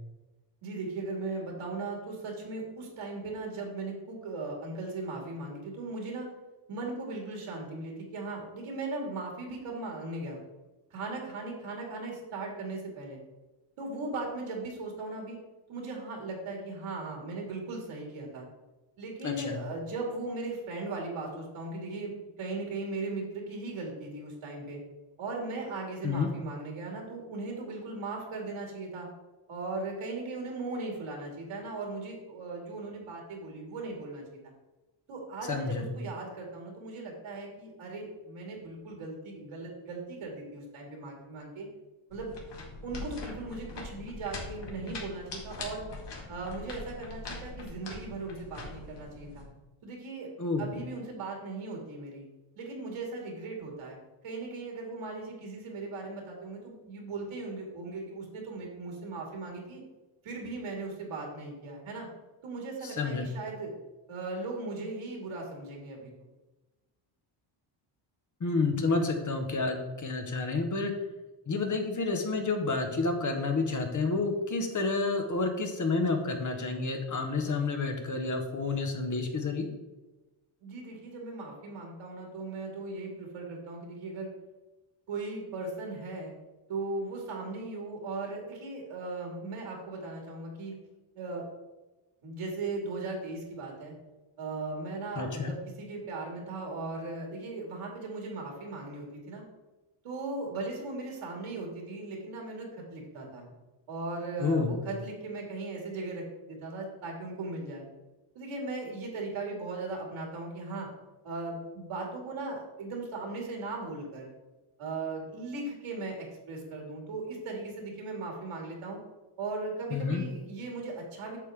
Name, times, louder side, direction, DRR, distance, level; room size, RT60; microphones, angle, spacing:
voice 1, 0.6-6.3 6.7-10.4 10.9-13.2 13.8-15.4 15.7-18.4 19.0-24.8 25.2-29.1 29.5-34.2 35.1-41.7 42.1-42.3 42.8-45.8 46.3-49.4 49.8-50.3 50.6-52.2 52.6-54.0 54.2-59.8 60.2-62.1 62.4-63.7 64.1-66.0 80.6-84.3 85.1-86.3 86.7-90.7 91.2-91.4 92.2-93.9 94.4-99.4 100.0-103.5 103.9-107.8 108.3-110.9 111.2-114.3 114.8-119.0 119.4-121.4, right 3 dB, 75° right, 0 dB, 2.6 m, -38 dB
voice 2, 19.2-19.6 26.0-26.3 35.5-35.9 50.4-50.7 62.8-63.3 68.4-70.9 71.5-79.7 95.1-95.5 104.4-104.8 119.9-120.2, left 3 dB, 35° left, 4 dB, 1.5 m, -29 dB
sound 1, 42.1-49.4, left 2 dB, 55° left, 2.2 m, -42 dB
8.2 x 6.7 x 3.7 m, 1.1 s
cardioid pair, 100°, 50 cm